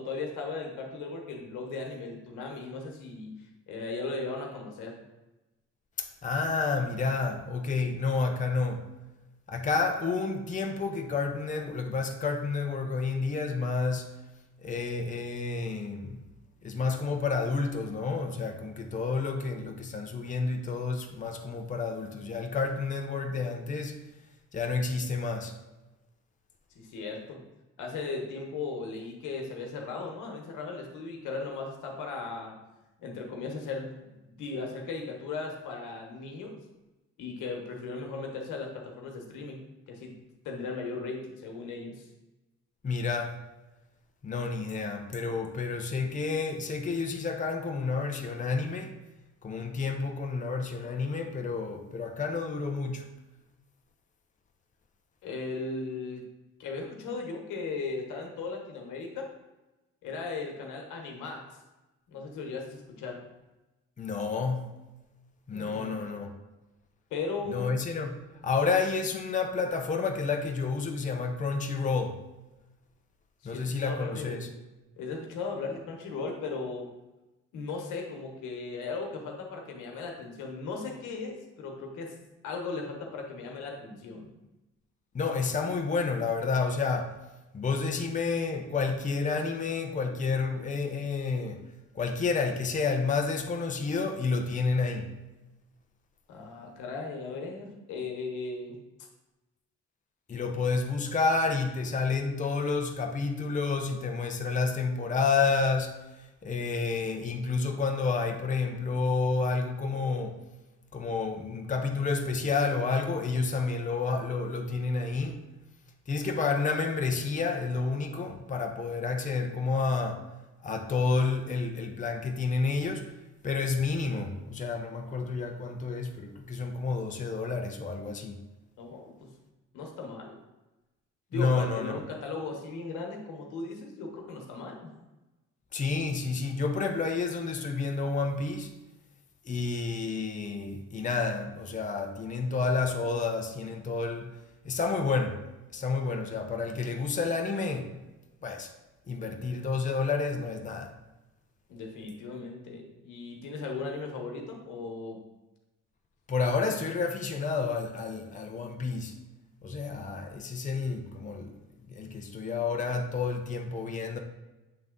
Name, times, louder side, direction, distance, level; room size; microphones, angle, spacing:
voice 1, 0.0-3.3 3.7-4.9 26.7-27.4 27.8-32.6 33.0-36.6 37.2-40.1 40.4-42.1 55.2-56.2 56.6-59.3 60.0-61.4 62.1-63.2 65.5-66.0 67.1-67.7 73.4-74.6 75.0-76.9 77.5-82.2 82.4-84.3 96.3-98.8 128.8-129.3 129.7-130.4 131.3-134.9 151.7-155.2, left 4 dB, 90° left, 1.2 m, -37 dB
voice 2, 6.0-8.9 9.5-14.1 14.6-16.2 16.6-24.0 24.5-25.5 42.8-43.4 44.2-49.0 49.4-53.1 64.0-64.7 65.5-66.4 67.5-72.2 73.4-74.5 85.1-87.2 87.5-91.6 91.9-95.1 100.3-106.0 106.4-110.4 110.9-115.4 116.1-120.3 120.6-123.1 123.4-128.4 131.3-132.0 135.7-138.7 139.5-144.4 144.6-145.4 145.7-148.0 148.4-148.7 149.1-150.9 156.3-159.2 159.6-161.6 161.9-164.2, left 4 dB, 25° left, 0.7 m, -30 dB
7.7 x 3.5 x 3.8 m
cardioid pair, 90°, 30 cm